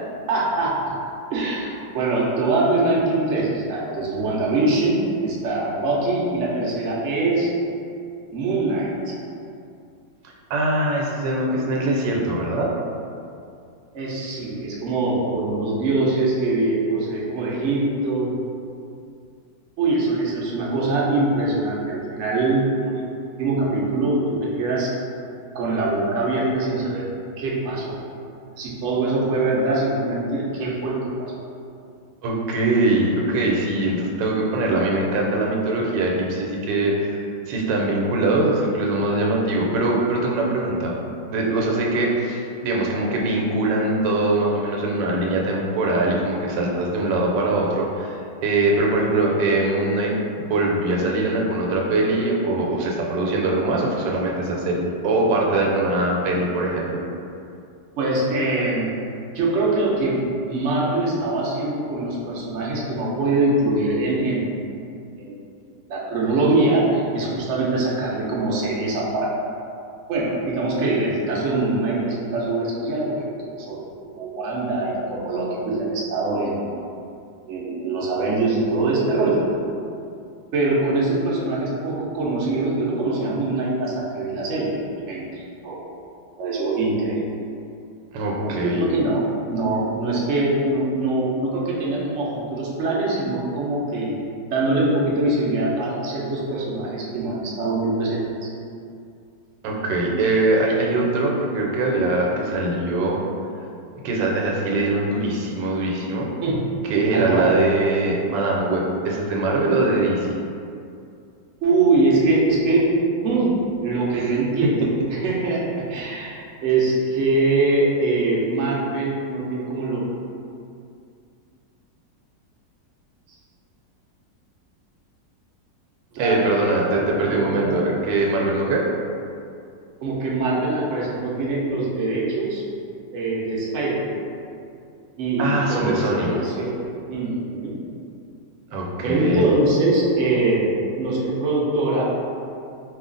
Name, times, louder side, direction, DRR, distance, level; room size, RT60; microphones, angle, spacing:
voice 1, 0.3-0.8 1.3-7.5 8.3-9.2 13.9-18.3 19.8-23.0 23.4-24.9 25.5-27.1 27.4-28.0 28.6-31.3 58.0-58.9 59.3-64.5 65.2-65.4 65.9-69.3 70.1-73.3 73.7-73.8 74.0-76.7 77.5-79.5 80.5-85.2 85.6-85.8 86.4-87.3 88.4-94.1 94.5-98.5 106.4-106.6 107.1-107.4 111.6-112.9 113.2-113.5 113.8-120.0 126.1-126.4 126.9-127.7 130.0-132.6 133.1-134.2 135.2-137.7 139.0-142.0, right 2 dB, 65° right, -5 dB, 0.8 m, -23 dB
voice 2, 10.2-12.7 32.2-37.2 37.5-40.9 41.2-57.0 88.1-88.9 99.6-103.2 104.0-106.3 106.9-110.4 126.2-128.8 135.4-136.3 138.7-139.5, right 2 dB, 90° right, -1 dB, 1.3 m, -22 dB
3.1 x 2.4 x 3.7 m, 2.4 s
omnidirectional pair, 1.9 m